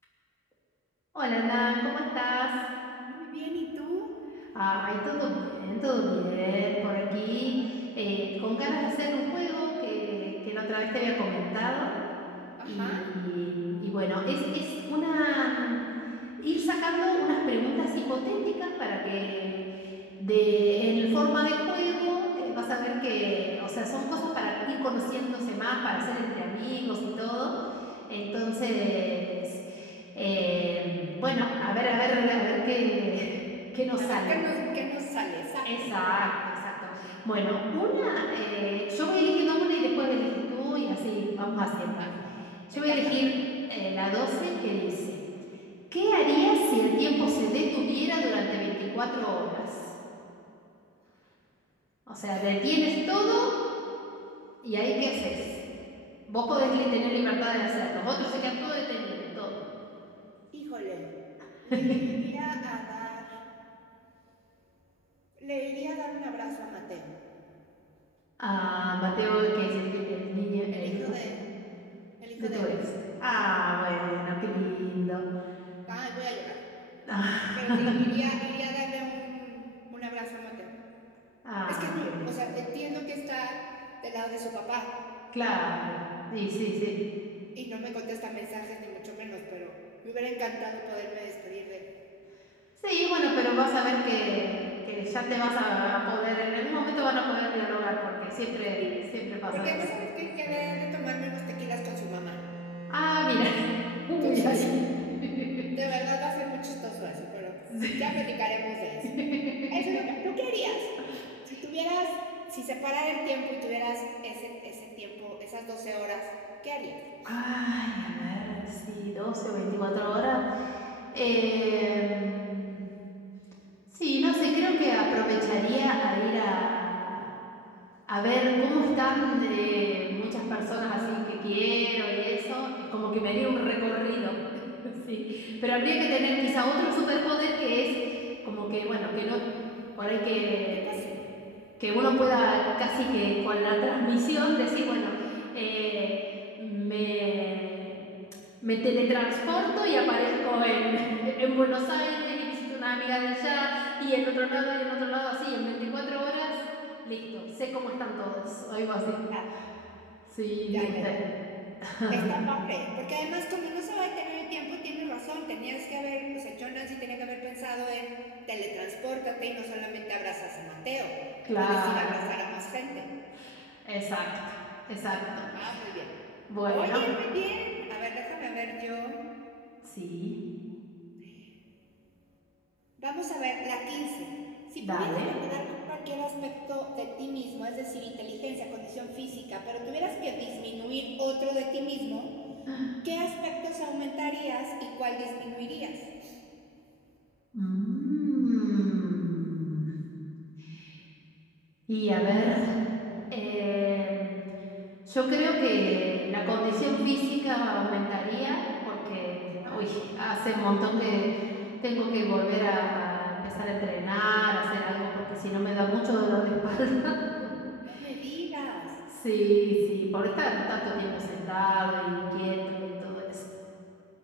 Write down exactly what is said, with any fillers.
Hola Nan, ¿cómo estás? Muy bien, ¿y tú? Ay, todo bien, todo bien por aquí, eh, con ganas de hacer un juego que, que la otra vez te había comentado Ajá, y, y bueno, es, es una, mm, ir sacando unas preguntas hipotéticas para que de, en forma de juego eh, vas a ver que, o sea, son cosas para ir conociéndose más, para hacer entre amigos y todo. Entonces, eh, bueno, a ver, a ver, a ver qué, qué nos a ver qué sale. nos, qué nos sale, exacto. Exacto, exacto. Bueno, una, eh, yo voy eligiendo una y después elegís tú y así vamos haciendo. Va, Yo me voy a encanta. elegir eh, la doce que dice, ¿qué harías si el tiempo se detuviera durante veinticuatro horas? O sea, detienes todo y ahí ¿qué haces? Vos podés li- tener libertad de hacer, los otros se quedan todo detenido, todo. Híjole, le iría a dar, le iría a dar un abrazo a Mateo, Ah, Mateo, que es el, el niño, el el hijo hijo de, el hijo de tu de ex. Luis. Ah, bueno, qué lindo. Ay, voy a llorar. Pero sí, iría, iría a darle un, un abrazo a Mateo. Es que, Ah, qué o sea, lindo. entiendo que está del lado de su papá Claro, sí, sí, sí. y no me contesta mensajes ni mucho menos, pero me hubiera encantado poderme despedir de él. Sí, bueno, pero vas a ver que, que ya te vas a poder, en algún momento van a poder dialogar, porque siempre, siempre pasa Porque no eso. sabes qué quedé de tomarme unos tequilas con su mamá. Ah, mira. Uy, Entonces, ay. de verdad va a ser muy chistoso eso, pero ya platicaremos de eso. Eso es lo que, ¿tú qué harías? Si tuvieras, si separara el tiempo y tuvieras ese, ese tiempo, esas doce horas, ¿qué harías? Ay, a ver, sí, doce o veinticuatro horas. Eh, sí, no sé, creo que aprovecharía a ir a, a ver cómo están eh, muchas personas así que quiero y eso, como que me haría un recorrido, sí, pero habría que tener quizá otro superpoder que es como que, bueno, que no, por ahí ¿Qué pasó? que, que uno pueda casi que con la transmisión decir, bueno, eh, me, me teletransporto y aparezco en, en Buenos Aires y visito una amiga de allá y en otro lado y en otro lado así, en veinticuatro horas, listo, sé cómo están todos, o algo así. Ah, Sí, me ya, ya, ya. gustaría. Está padre, porque además como no se va a detener el tiempo, tienes razón, tenías que haber, o sea, yo Nancy tenía que haber pensado en teletranspórtate y no solamente abrazas a Mateo, puedes ir a Claro, abrazar a más gente. exacto, exacto. Ah, muy bien. Bueno, Oye, muy bien. A ver, déjame ver yo. sí, Vamos a ver la quince. Si pudieras dale. mejorar cualquier aspecto de ti mismo, es decir, inteligencia, condición física, pero tuvieras que disminuir otro de ti mismo, ¿qué aspectos aumentarías y cuál disminuirías? Mm. Y a ver, eh, yo creo que la condición física aumentaría porque, uy, hace un montón que tengo que volver a empezar a entrenar, a hacer algo, porque si no me da mucho dolor de espalda. No me digas. Sí, sí, por estar tanto tiempo sentado y quieto y todo eso.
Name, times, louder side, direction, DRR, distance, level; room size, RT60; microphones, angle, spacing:
voice 1, 1.1-2.5 4.5-11.9 12.6-15.8 16.4-33.4 33.7-34.4 35.6-42.0 42.7-43.3 43.7-45.2 45.9-49.7 52.1-53.5 54.6-55.5 56.3-59.6 61.7-62.0 68.4-71.2 72.4-72.7 73.2-75.2 77.1-78.0 81.4-82.2 85.3-86.0 86.3-86.9 92.8-98.8 99.1-99.8 102.9-103.6 104.1-104.7 105.4-106.0 107.7-108.0 111.1-111.6 117.2-122.8 124.0-127.3 128.1-134.6 134.8-139.5 140.0-141.2 141.8-146.1 146.6-148.0 148.6-156.5 157.0-159.2 160.4-161.2 161.8-162.3 171.5-172.2 173.3-174.6 174.9-176.0 176.5-177.0 179.9-180.4 184.8-185.3 192.7-192.9 197.5-199.9 200.6-201.0 201.9-202.8 203.3-204.4 205.1-217.5 217.8-218.2 219.2-223.4, equal, 15° left, -5 dB, 3.0 m, -28 dB
voice 2, 3.1-4.1 7.5-7.8 12.6-13.1 13.7-13.9 34.0-35.9 42.0-42.1 42.7-43.1 52.3-52.5 60.5-61.1 61.6-63.4 65.4-67.1 70.7-71.4 72.2-72.7 75.9-76.6 77.5-79.7 79.9-80.7 81.7-83.6 84.0-84.9 87.6-89.7 90.0-91.9 98.8-99.1 99.5-102.4 104.2-104.6 105.8-107.6 108.0-109.0 109.7-110.8 111.1-111.2 111.5-112.1 112.5-116.3 116.6-117.0 117.2-117.4 140.8-141.0 159.3-159.4 160.7-161.2 162.1-168.1 168.5-171.2 171.6-173.1 175.5-176.1 176.7-179.2 181.2-181.5 183.0-184.3 184.7-192.6 193.0-196.4 209.6-209.8 217.9-218.9, right 1 dB, 30° right, -1 dB, 1.3 m, -35 dB
Wind instrument woodwind instrument, 100.4-107.4, right 1 dB, 85° right, 1.6 m, -41 dB
19.0 x 6.5 x 9.8 m, 2.8 s
head